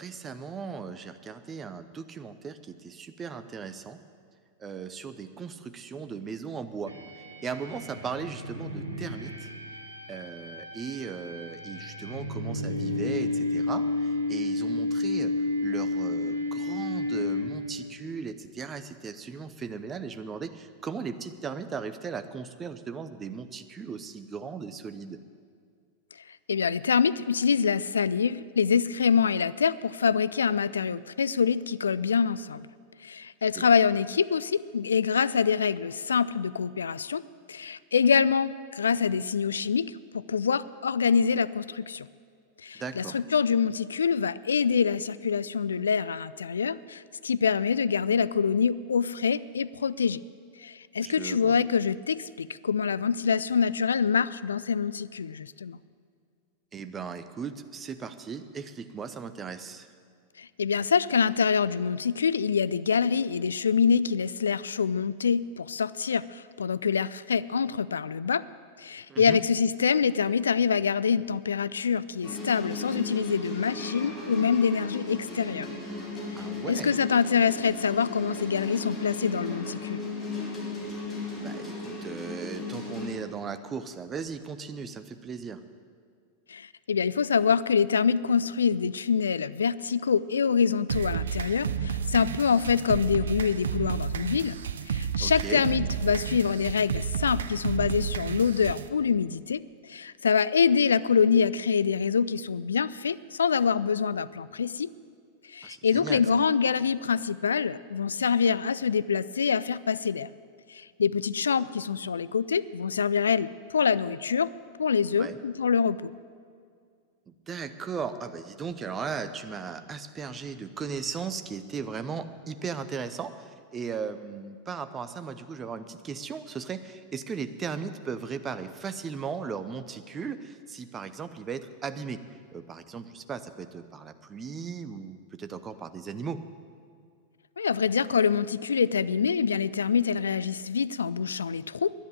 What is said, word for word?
Récemment, euh, j'ai regardé un documentaire qui était super intéressant euh, sur des constructions de maisons en bois. Et à un moment, ça parlait justement de termites euh, et, euh, et justement comment ça vivait, et cetera. Et ils ont montré euh, leur euh, grande monticule, et cetera. Et c'était absolument phénoménal. Et je me demandais comment les petites termites arrivent-elles à construire justement des monticules aussi grandes et solides. Eh bien, les termites utilisent la salive, les excréments et la terre pour fabriquer un matériau très solide qui colle bien ensemble. Elles travaillent en équipe aussi et grâce à des règles simples de coopération, également grâce à des signaux chimiques pour pouvoir organiser la construction. La D'accord. structure du monticule va aider la circulation de l'air à l'intérieur, ce qui permet de garder la colonie au frais et protégée. Est-ce que Je tu vois. voudrais que je t'explique comment la ventilation naturelle marche dans ces monticules, justement? Eh ben, écoute, c'est parti. Explique-moi, ça m'intéresse. Eh bien, sache qu'à l'intérieur du monticule, il y a des galeries et des cheminées qui laissent l'air chaud monter pour sortir pendant que l'air frais entre par le bas. Et avec ce Mhm. système, les termites arrivent à garder une température qui est stable sans utiliser de machines ou même d'énergie extérieure. Ah Est-ce que ouais. ça t'intéresserait de savoir comment ces galeries sont placées dans le monticule? Bah écoute, euh, tant qu'on est dans la course, là, vas-y, continue, ça me fait plaisir. Eh bien, il faut savoir que les termites construisent des tunnels verticaux et horizontaux à l'intérieur. C'est un peu en fait comme des rues et des couloirs dans une ville. Ok. Chaque termite va suivre des règles simples qui sont basées sur l'odeur ou l'humidité. Ça va aider la colonie à créer des réseaux qui sont bien faits sans avoir besoin d'un plan précis. Ah, c'est Et donc, les génial ça. grandes galeries principales vont servir à se déplacer et à faire passer l'air. Les petites chambres qui sont sur les côtés vont servir, elles, pour la nourriture, pour les œufs Ouais. ou pour le repos. D'accord. Ah bah dis donc, alors là, tu m'as aspergé de connaissances qui étaient vraiment hyper intéressants. Et euh, par rapport à ça, moi du coup, je vais avoir une petite question. Ce serait, est-ce que les termites peuvent réparer facilement leur monticule si par exemple il va être abîmé? Euh, par exemple, je sais pas, ça peut être par la pluie ou peut-être encore par des animaux. Oui, à vrai dire, quand le monticule est abîmé, eh bien, les termites, elles réagissent vite en bouchant les trous.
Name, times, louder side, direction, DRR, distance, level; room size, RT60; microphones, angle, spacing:
voice 1, 0.0-4.0 4.6-6.9 7.4-9.5 10.1-15.3 15.6-25.2 33.6-33.7 42.7-43.2 51.0-51.6 56.7-59.9 69.1-69.4 76.4-77.0 81.4-85.6 95.2-95.6 105.6-106.2 115.2-115.4 117.3-132.2 132.5-136.4, right 5 dB, 20° right, 10 dB, 0.8 m, -37 dB
sound 1, 6.9-17.9, left 2 dB, 80° right, 1.1 m, -31 dB
voice 2, 26.5-32.7 33.0-37.2 37.5-39.9 40.1-42.1 42.6-50.2 50.6-55.8 60.4-68.4 68.8-75.7 76.7-80.1 86.5-94.6 94.9-99.6 99.9-104.9 105.5-110.3 110.7-114.5 114.8-116.1 137.6-141.9, left 6 dB, 70° left, 18 dB, 0.3 m, -25 dB
sound 2, 72.2-83.1, left 3 dB, 15° left, 3.7 m, -36 dB
sound 3, 90.9-98.9, right 7 dB, 65° right, 0.5 m, -31 dB
10.5 x 10.0 x 9.3 m, 2.2 s
figure-of-eight pair, 90°, 0 cm